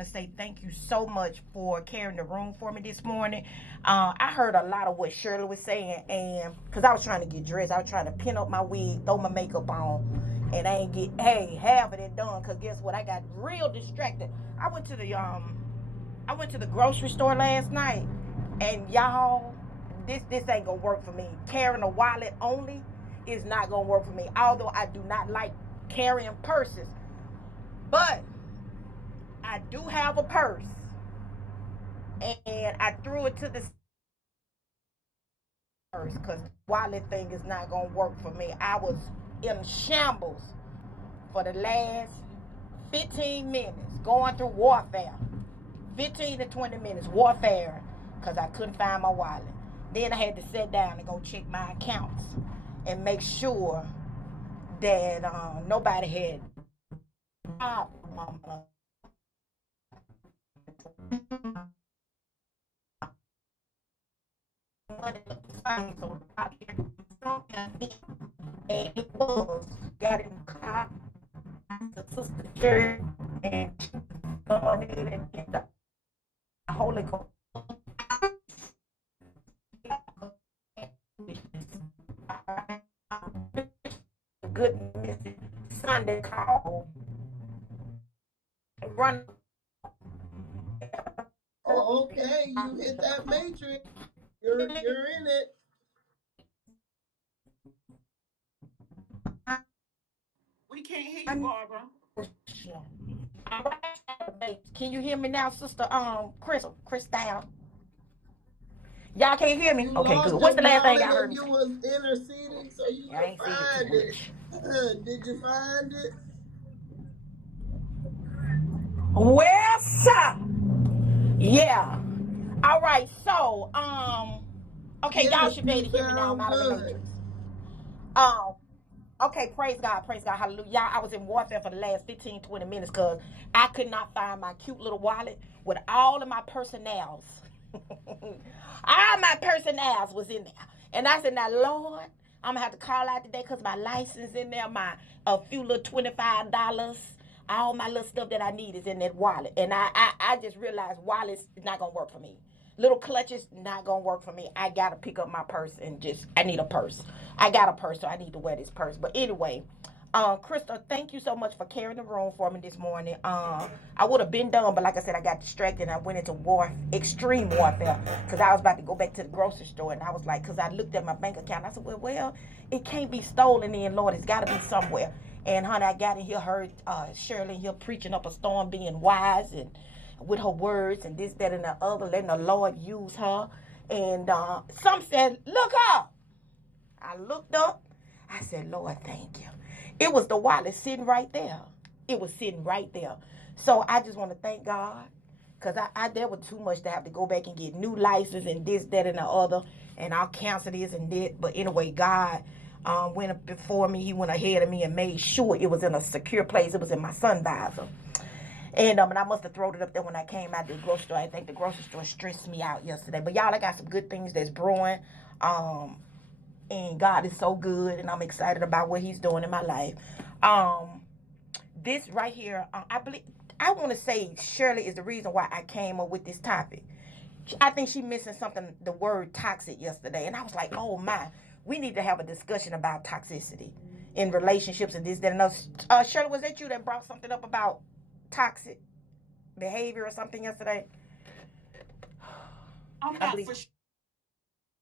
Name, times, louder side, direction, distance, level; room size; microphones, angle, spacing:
voice 1, 0.0-33.7 35.9-56.5 57.4-58.6 61.0-61.6 64.9-66.9 67.2-68.0 68.4-71.1 71.4-75.6 76.7-77.2 77.5-77.6 78.0-78.3 78.6-78.7 79.8-80.3 80.8-80.9 81.2-81.9 82.3-82.8 83.1-84.0 84.4-88.0 88.8-89.2 90.0-91.0 91.7-91.8 92.6-92.7 94.0-94.1 94.7-94.8 99.5-99.6 101.3-101.5 102.2-107.6 109.1-111.3 113.1-114.7 116.3-126.8 127.2-128.5 129.2-135.3 135.6-137.4 138.0-140.6 140.9-142.1 142.4-152.3 152.8-186.1 187.0-187.7 188.3-191.7 192.1-195.1 195.6-216.2 216.7-221.0 221.7-223.2 223.6-237.7 238.3-238.7 239.6-240.8 241.2-241.5 241.7-241.8 242.2-242.7 243.2-243.5, equal, 5° left, 1.6 m, -28 dB
voice 2, 91.6-93.8 94.4-95.5 109.8-114.1 114.5-116.1 125.2-126.9, right 2 dB, 35° right, 1.4 m, -27 dB
voice 3, 100.7-101.9 243.0-243.6, right 8 dB, 70° right, 1.1 m, -35 dB
sound 1, 163.4-164.0 164.7-164.8 165.2-165.4 165.8-165.9 166.2-167.1 167.4-169.6 170.4-170.6 171.0-171.6 171.9-173.9 174.5-175.2 175.5-175.9 176.2-176.3 176.6-177.3, right 2 dB, 15° right, 0.9 m, -40 dB
4.2 x 3.5 x 3.0 m
supercardioid pair, 40°, 40 cm